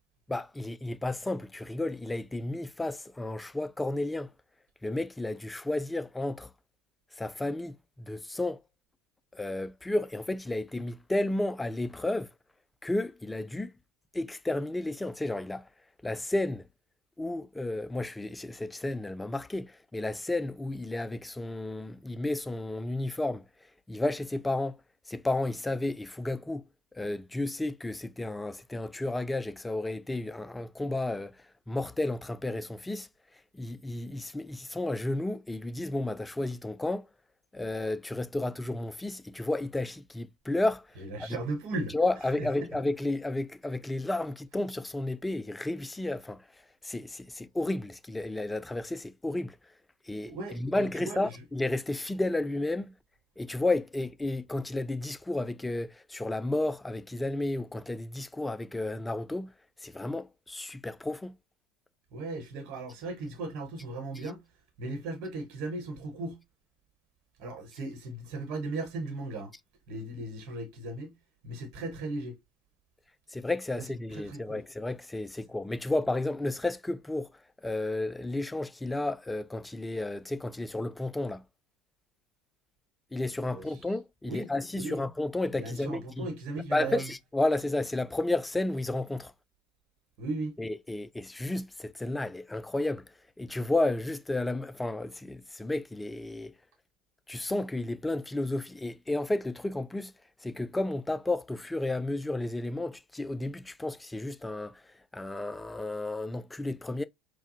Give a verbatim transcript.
Bah, il est, il est pas simple, tu rigoles. Il a été mis face à un choix cornélien. Le mec, il a dû choisir entre sa famille de sang euh, pur, et en fait, il a été mis tellement à l'épreuve que il a dû exterminer les siens. Tu sais, genre, il a la scène où, euh, moi, je suis, cette scène, elle m'a marqué, mais la scène où il est avec son, il met son uniforme, il va chez ses parents, ses parents, ils savaient, et Fugaku, euh, Dieu sait que c'était un, c'était un tueur à gages et que ça aurait été un, un combat euh, mortel entre un père et son fils. Ils, ils- ils se met- ils sont à genoux et ils lui disent, bon, bah, t'as choisi ton camp, euh, tu resteras toujours mon fils. Et tu vois Itachi qui pleure, J'ai la avec, chair de tu poule. vois, avec, avec, avec les, avec, avec les larmes qui tombent sur son épée, et il réussit à- Enfin, c'est c'est- c'est horrible ce qu'il a, il a- il a traversé, c'est horrible. Et, et Ouais, et, et malgré moi, ça, je... il est resté fidèle à lui-même. Et tu vois, et, et- et quand il a des discours avec, euh, sur la mort avec Izaname, ou quand il a des discours avec euh, Naruto, c'est vraiment super profond. Ouais, je suis d'accord. Alors, c'est vrai que les discours avec Naruto sont vraiment bien, mais les flashbacks avec Kisame, ils sont trop courts. Alors, c'est, c'est- ça fait partie des meilleures scènes du manga, hein, les, les échanges avec Kisame, mais c'est très très léger. C'est vrai que c'est Ça, assez c'est très léger, très c'est vrai court. que c'est vrai que c'est c'est court. Mais tu vois, par exemple, ne serait-ce que pour euh, l'échange qu'il a euh, quand il est, euh, tu sais, quand il est sur le ponton là. Il est sur un Euh, ponton, il est oui, assis oui, sur un oui. ponton et t'as Il est sur un Kisame ponton qui. et Kisame qui vient Bah, en fait, derrière lui. c'est- voilà, c'est ça, c'est la première scène où ils se rencontrent. Oui, oui. Et, et, et juste cette scène-là, elle est incroyable. Et tu vois, juste à la, enfin, c'est- ce mec, il est, tu sens qu'il est plein de philosophie. Et, et en fait, le truc en plus, c'est que comme on t'apporte au fur et à mesure les éléments, tu te dis- au début, tu penses que c'est juste un, un, un enculé de première.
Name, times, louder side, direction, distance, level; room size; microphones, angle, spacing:
voice 1, 0.3-4.3 4.8-6.5 7.2-8.6 9.3-12.3 12.8-13.7 14.1-15.7 16.0-16.7 17.2-23.4 23.9-24.8 25.1-26.6 26.9-31.4 31.7-33.1 33.5-37.1 37.5-40.9 41.2-41.4 41.9-46.4 46.8-49.6 50.1-52.9 53.4-59.5 59.8-61.3 73.3-77.3 77.6-81.4 83.1-86.3 86.7-89.3 90.6-93.0 93.4-96.5 97.3-100.1 100.4-104.8 105.1-107.0, left 2 dB, 10° left, 0.3 m, -32 dB
voice 2, 41.0-41.9 42.4-42.5 50.3-51.2 62.1-64.4 64.8-66.4 67.4-69.5 69.9-71.1 71.4-72.3 73.7-73.8 74.1-74.6 83.4-83.6 84.2-84.5 84.7-85.0 85.5-87.1 90.2-90.6, right 2 dB, 60° right, 1.1 m, -37 dB
4.6 x 2.1 x 2.7 m
hypercardioid pair, 75°, 0 cm